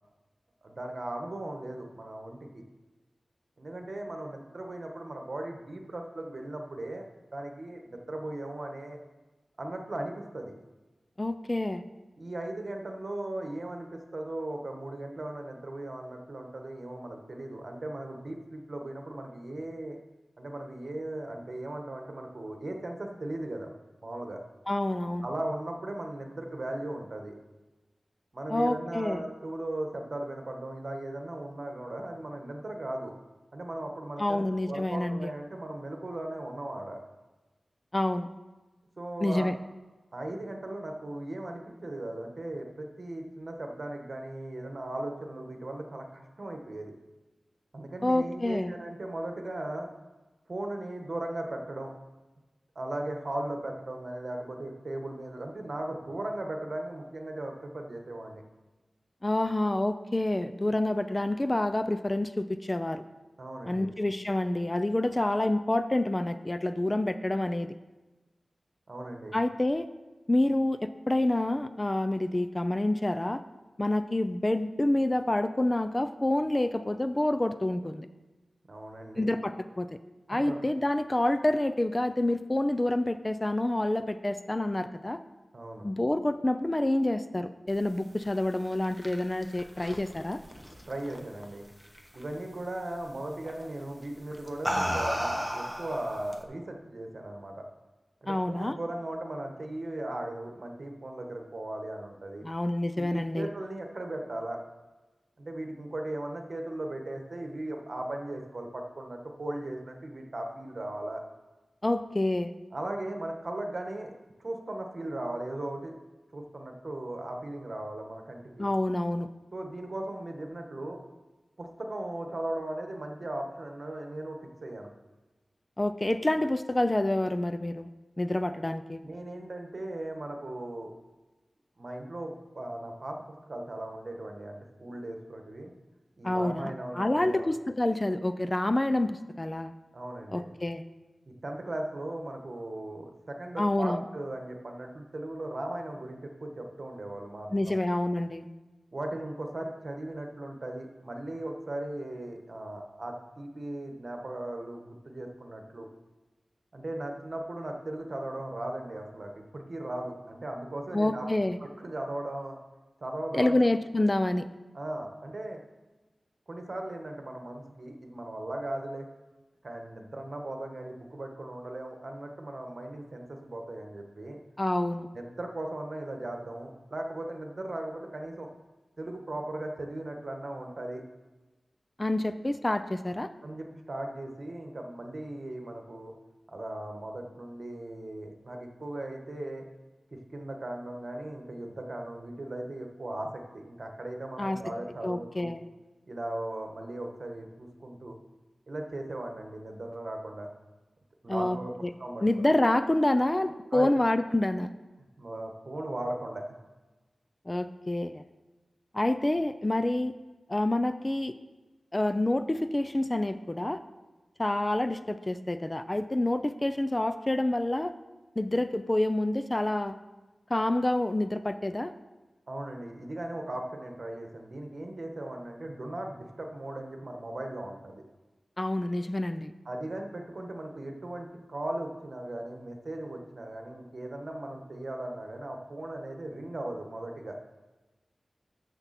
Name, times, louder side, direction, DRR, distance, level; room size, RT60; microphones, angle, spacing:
voice 1, 0.6-2.6 3.6-7.1 7.3-9.0 9.6-10.5 12.2-20.0 20.4-23.7 24.0-24.4 25.2-27.3 28.3-33.1 33.5-37.0 39.0-39.5 40.1-46.9 47.7-49.9 50.5-51.9 52.7-58.4 63.4-63.9 68.9-69.3 78.7-79.3 80.3-80.6 85.5-85.8 90.9-91.6 92.1-97.6 98.2-102.4 102.9-104.6 105.4-111.2 112.7-114.1 114.4-115.9 116.3-118.7 119.5-121.0 121.6-124.9 129.0-130.9 131.8-135.7 136.2-137.4 139.9-140.5 141.3-147.7 148.9-155.9 156.7-161.3 161.6-162.6 163.0-163.6 164.0-164.1 164.7-165.6 166.5-169.1 169.6-174.4 175.1-178.5 179.0-181.0 183.4-186.1 186.5-189.6 190.1-195.5 196.1-198.2 198.7-200.5 201.2-201.7 202.0-202.2 203.7-203.9 205.2-206.4 222.5-228.0 229.6-237.4, right 1 dB, 55° right, 3 dB, 1.4 m, -37 dB
voice 2, 11.2-11.8 24.7-25.3 28.5-29.2 34.2-35.3 37.9-38.3 39.2-39.5 48.0-48.7 59.2-63.0 63.7-67.7 69.3-69.9 70.3-73.4 73.8-78.1 79.2-80.0 80.3-85.2 85.8-90.4 98.3-98.8 102.4-103.5 111.8-112.5 118.6-119.3 125.8-127.9 128.2-129.0 136.2-136.7 137.0-139.7 140.3-140.8 143.6-144.0 147.5-148.5 160.9-161.6 163.3-164.5 174.6-175.1 182.0-183.3 194.4-194.6 195.0-195.6 201.3-201.6 201.8-201.9 202.2-204.7 207.5-208.2 208.9-210.1 210.5-211.3 211.9-213.8 214.4-217.9 218.4-219.9 220.5-221.9 228.6-229.5, left 1 dB, 25° left, 10 dB, 0.4 m, -28 dB
sound 1, 88.6-91.4 91.8-92.2 93.5-93.7 94.3-96.4, equal, 5° left, 1.2 m, -34 dB
13.0 x 6.8 x 4.3 m, 1.2 s
wide cardioid pair, 85°, 0 cm